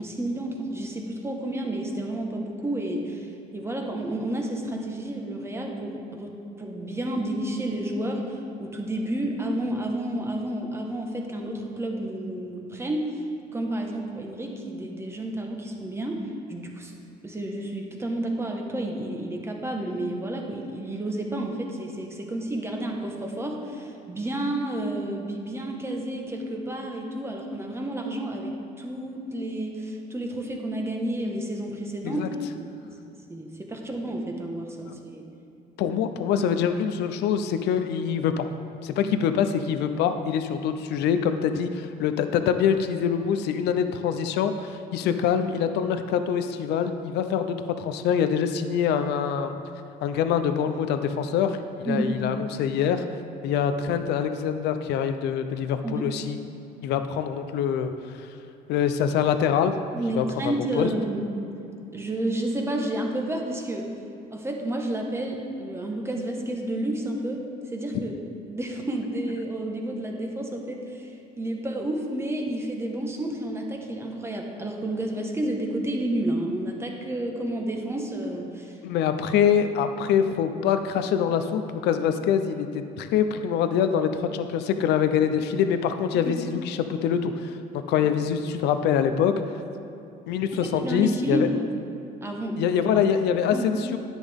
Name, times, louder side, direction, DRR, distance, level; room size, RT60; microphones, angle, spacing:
voice 1, 0.0-13.2 13.5-16.2 16.5-16.9 17.2-32.9 33.3-35.2 51.8-52.1 55.8-56.0 59.9-61.3 61.9-63.9 64.3-67.5 67.7-68.1 68.5-78.7 86.1-86.4 90.6-91.6 92.2-92.6 93.5-93.8, right 1 dB, 15° right, 1 dB, 1.2 m, -30 dB
voice 2, 35.8-38.4 38.8-49.6 50.0-53.0 53.4-56.4 56.8-57.9 58.2-58.3 58.7-59.7 60.2-60.9 78.8-87.6 87.9-89.3 90.3-91.5 92.6-94.0, left 8 dB, 80° left, 8 dB, 0.6 m, -25 dB
10.0 x 10.0 x 3.6 m, 2.8 s
cardioid pair, 110°, 17 cm